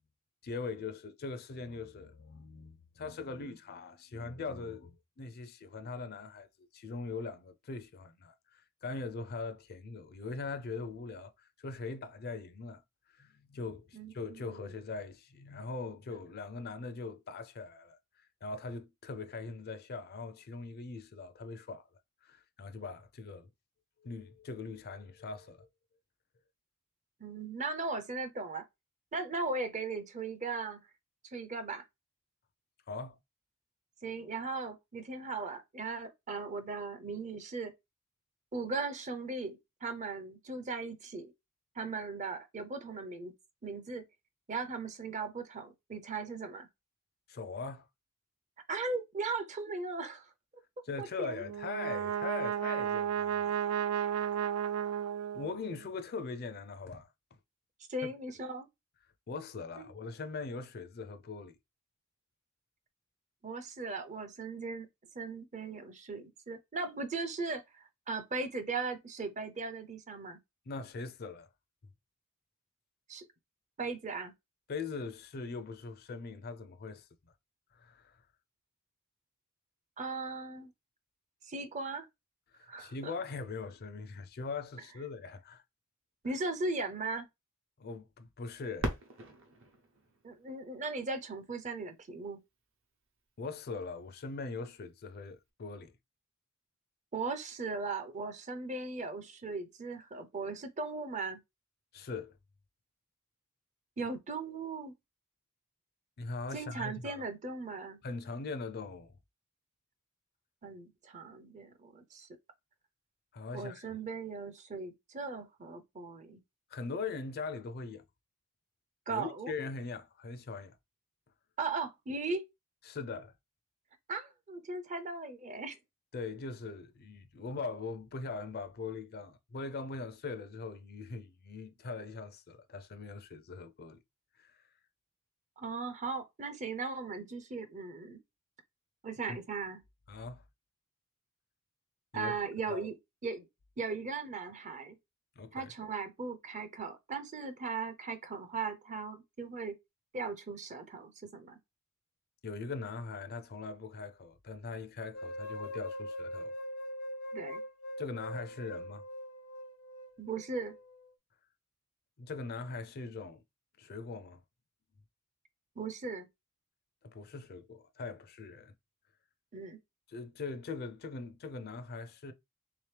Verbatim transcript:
结尾就是这个事件就是他是个绿茶，喜欢吊着那些喜欢他的男孩子，其中有两个最喜欢他，甘愿做他的舔狗。有一天他觉得无聊，说谁打架赢了，就就嗯就和谁在一起，然后就两个男的就打起来了，然后他就特别开心的在笑，然后其中一个意识到他被耍了，然后就把这个绿这个绿茶女杀死了。嗯，那那我现在懂了。那那我也给你出一个出一个吧。好啊。行，然后你听好了，然后呃，我的谜语是五个兄弟，他们住在一起，他们的有不同的名字名字，然后他们身高不同，你猜是什么？手啊。啊，你好聪明哦！这我这也天呐，太太太简单了。我给你说个特别简单的，好吧？行，你说。我死了，我的身边有水渍和玻璃。我死了，我身边身边有水渍，那不就是呃杯子掉在水杯掉在地上吗？那谁死了？是杯子啊。杯子是又不是生命，它怎么会死呢？嗯，西瓜。西瓜也没有生命呀，西瓜是吃的呀。你说是人吗？哦，不不是。嗯嗯，那你再重复一下你的题目。我死了，我身边有水渍和玻璃。我死了，我身边有水蛭和玻璃，是动物吗？是。有动物。你好好经想一想。常见的动物吗？很常见的动物。很常见，我死了，好好想我身边有水蛭和玻璃。很多人家里都会养，有一些狗。人很养，很喜欢养。哦哦，鱼。是的。啊，我居然猜到了耶！对，就是鱼。我把我不小心把玻璃缸玻璃缸不小心碎了之后，鱼鱼跳在地上死了，它身边有水渍和玻璃。哦，好，那行，那我们继续。嗯，我想一下。啊，你的呃，有一也有一个男孩，他 OK。从来不开口，但是他开口的话，他就会掉出舌头，是什么？有一个男孩，他从来不开口，但他一开口，他就会掉出舌头。对。这个男孩是人吗？不是。这个男孩是一种水果吗？不是。他不是水果，他也不是人。嗯。这这这个这个这个男孩是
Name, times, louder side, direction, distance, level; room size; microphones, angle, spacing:
voice 1, 0.4-11.3 11.6-12.8 13.1-21.8 22.2-23.5 24.0-25.7 32.9-33.2 47.3-47.9 50.9-53.7 55.3-57.1 58.0-58.1 59.3-61.6 70.7-71.5 74.7-77.1 77.7-78.2 82.5-85.6 87.8-89.0 93.4-95.9 101.9-102.4 106.2-107.2 108.0-109.2 113.3-113.9 116.7-118.0 119.1-120.8 122.9-123.3 126.1-134.0 134.4-134.5 139.3-139.4 140.1-140.4 142.1-142.3 142.7-142.9 145.4-145.7 152.4-156.5 158.0-159.0 162.2-163.4 163.8-164.4 167.0-168.7 170.1-172.3, left 4 dB, 45° left, 0.5 m, -41 dB
voice 2, 13.9-14.8 27.2-28.6 29.1-30.8 31.3-31.8 34.0-37.7 38.5-41.3 41.8-43.3 43.6-44.0 44.5-46.7 48.7-50.3 51.0-51.4 57.9-58.7 59.8-59.9 63.4-64.9 65.1-70.4 73.1-73.3 73.8-74.3 80.0-80.7 81.5-82.1 82.6-83.1 86.2-87.3 90.2-92.4 97.1-101.4 104.0-104.9 106.5-108.0 110.6-112.3 113.5-116.4 119.1-119.5 121.6-122.4 124.1-125.8 135.6-138.2 139.0-139.8 142.1-142.9 143.2-143.5 143.8-145.0 145.5-149.7 150.1-151.6 157.3-157.6 160.2-160.8 165.8-166.3 169.5-169.8, right 3 dB, 35° right, 0.6 m, -38 dB
Brass instrument, 51.4-55.8, right 9 dB, 80° right, 0.3 m, -33 dB
Fireworks, 88.8-91.5 92.2-92.3 93.0-93.5 95.4-95.5, right 1 dB, 65° right, 0.9 m, -41 dB
sound 1, 155.1-161.1, equal, 85° left, 0.8 m, -42 dB
3.5 x 2.9 x 3.3 m
head